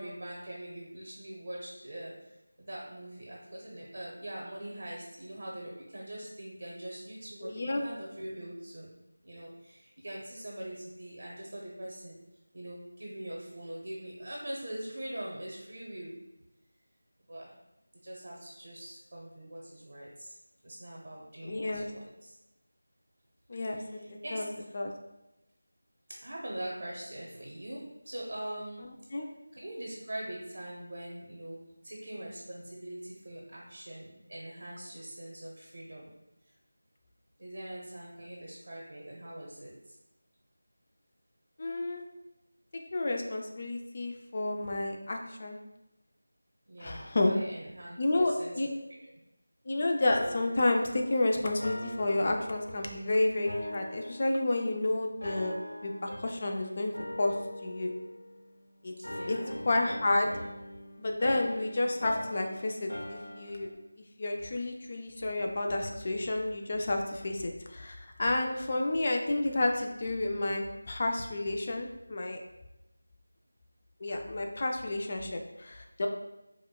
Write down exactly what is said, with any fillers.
Bank and they literally watched uh, that movie. I forgot the name. Uh, yeah, Money Heist. You know how they you can just think and just you too. Well, you Yep. have the free will to, you know, you can see somebody today and just tell the person, you know, give me your phone or give me. Honestly, it's freedom. It's free will. But you just have to just come with what is right. It's not about doing what you Yes. want. Yes, it, it does. It Yes, does. I have another question for you. So, um, Okay. can you describe a time when you know taking responsibility for your action enhanced your sense of freedom? Is there a time? Can you describe it and how was it? Mm, taking responsibility for my action. Yeah, how it you enhanced your know, sense of you, freedom. you know that sometimes taking responsibility for your actions can be very, very hard, especially when you know the repercussion is going to cause to you. It's it's Yeah, quite hard, but then we just have to like face it. If you if you're truly, truly sorry about that situation, you just have to face it. And for me, I think it had to do with my past relation, my yeah, my past relationship. The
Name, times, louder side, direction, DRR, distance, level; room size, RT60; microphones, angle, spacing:
voice 1, 0.0-2.3 2.6-8.9 9.2-12.2 12.5-16.1 17.3-17.5 18.0-20.3 20.6-22.3 23.7-24.4 26.1-28.9 29.5-36.1 37.4-40.0 46.7-48.7 59.0-59.5, right 1 dB, 60° right, -3 dB, 0.7 m, -42 dB
voice 2, 7.4-7.8 21.4-21.9 23.5-24.5 24.7-24.9 29.1-29.3 41.6-42.1 42.9-45.6 46.8-47.3 48.0-48.7 49.7-55.5 55.8-56.9 57.2-57.4 57.6-57.9 58.8-58.9 59.3-59.4 59.7-60.3 61.0-63.7 64.2-72.4 74.0-76.1, left 2 dB, 35° left, 3 dB, 0.3 m, -30 dB
sound 1, 50.1-53.0 53.4-54.8 55.2-56.6 56.9-58.7 59.0-63.7, left 1 dB, 90° left, 0.5 m, -42 dB
4.7 x 2.1 x 2.2 m, 0.96 s
figure-of-eight pair, 170°, 0 cm